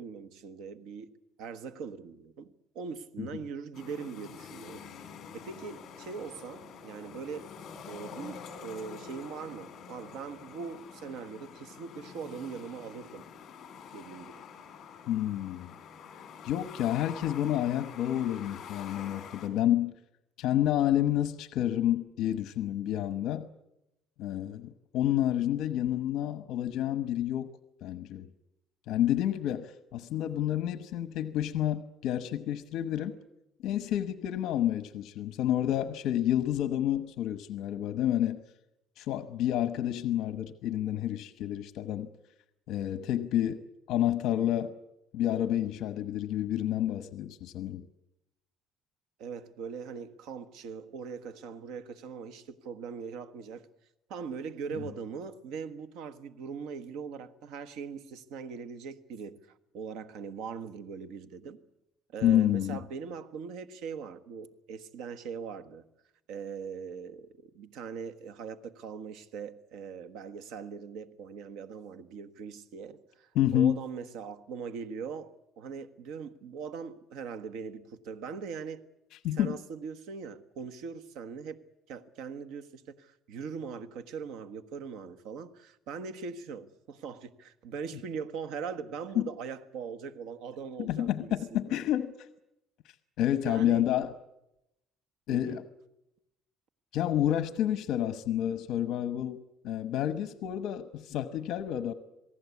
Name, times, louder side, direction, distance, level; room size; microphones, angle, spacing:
voice 1, 0.0-4.9 5.3-7.5 7.9-13.3 13.9-14.4 49.2-53.7 54.1-61.6 62.1-65.9 66.3-78.9 79.4-91.8 93.3-94.1 95.3-95.6, right 6 dB, 75° right, 1.4 m, -41 dB
sound 1, 3.7-19.5, left 7 dB, 40° left, 4.6 m, -47 dB
voice 2, 15.1-15.7 16.4-19.9 20.4-23.5 24.2-27.5 27.8-28.3 28.9-33.1 33.6-38.4 39.0-42.1 42.7-43.6 43.9-44.7 45.1-47.9 62.2-62.8 73.3-73.8 79.2-79.6 89.2-89.3 90.8-92.1 93.2-94.1 95.3-95.6 96.9-101.9, left 12 dB, 65° left, 1.0 m, -29 dB
27.5 x 18.5 x 8.4 m
cardioid pair, 155°, 0 cm